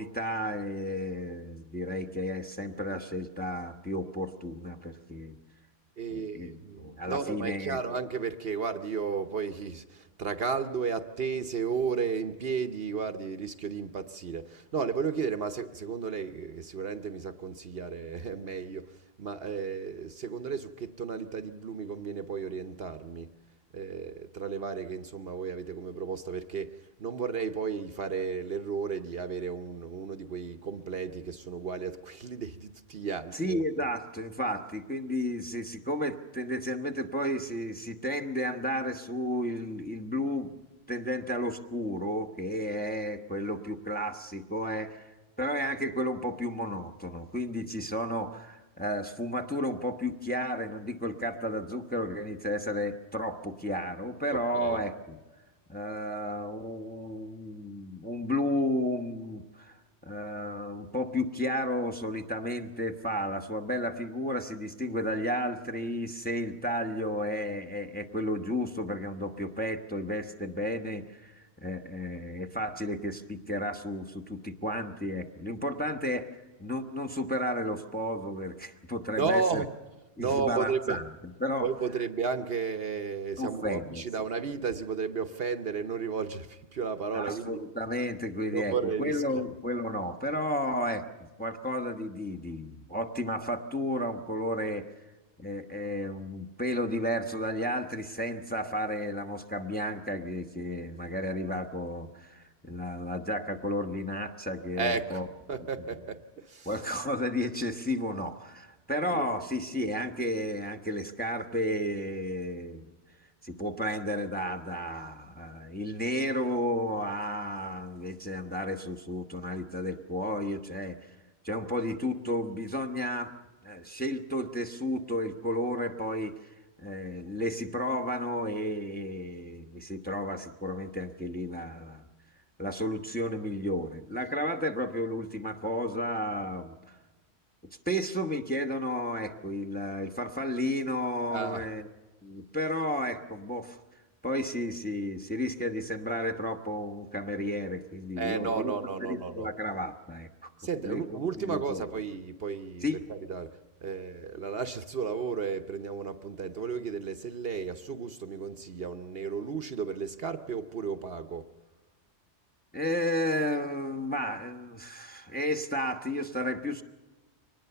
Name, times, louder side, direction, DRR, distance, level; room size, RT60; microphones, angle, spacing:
voice 1, 0.0-5.4 6.1-7.8 33.3-40.5 40.9-45.1 45.4-55.2 55.7-76.3 76.6-79.6 80.2-81.7 83.4-84.0 87.1-91.1 91.4-94.9 95.4-105.3 106.6-112.9 113.4-121.1 121.4-123.3 123.6-132.0 132.6-137.0 137.9-141.9 142.2-143.8 144.2-148.7 149.0-150.5 150.8-151.2 151.4-151.8 152.8-153.0 162.7-166.8, equal, 10° left, 7 dB, 1.0 m, -33 dB
voice 2, 6.0-23.3 23.7-33.6 54.3-54.8 79.2-79.7 80.2-81.0 81.6-87.6 88.5-89.4 104.8-105.2 105.5-106.7 109.1-109.3 141.3-141.6 148.2-149.5 150.6-161.5, right 5 dB, 55° right, 10 dB, 1.0 m, -33 dB
23.5 x 19.5 x 6.8 m, 1.2 s
omnidirectional pair, 1.3 m